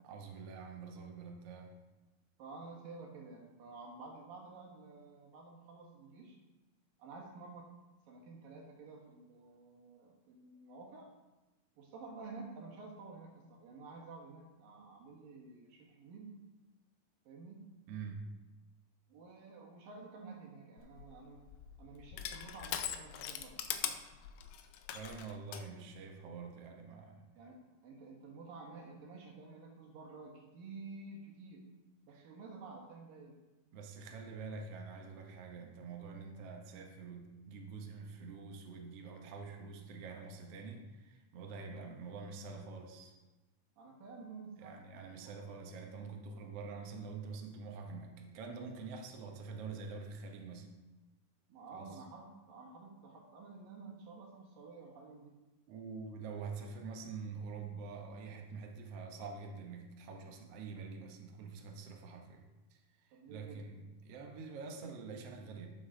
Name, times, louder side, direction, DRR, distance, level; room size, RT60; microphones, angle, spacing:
voice 1, 0.0-1.7 17.9-18.3 24.9-27.3 32.1-32.2 33.7-43.1 44.6-50.7 51.7-51.9 55.7-62.4 63.3-65.7, right 4 dB, 65° right, 2 dB, 1.7 m, -46 dB
voice 2, 2.4-6.4 7.0-7.7 8.1-11.1 11.8-16.4 17.3-17.6 19.1-21.4 21.8-23.6 27.3-31.7 32.0-33.4 43.8-44.8 45.2-45.4 51.5-55.4 63.1-63.6, right 3 dB, 90° right, -1 dB, 3.2 m, -51 dB
Crushing, 20.8-25.7, left 9 dB, 80° left, 1.9 m, -42 dB
13.0 x 5.5 x 3.8 m, 1.1 s
omnidirectional pair, 3.8 m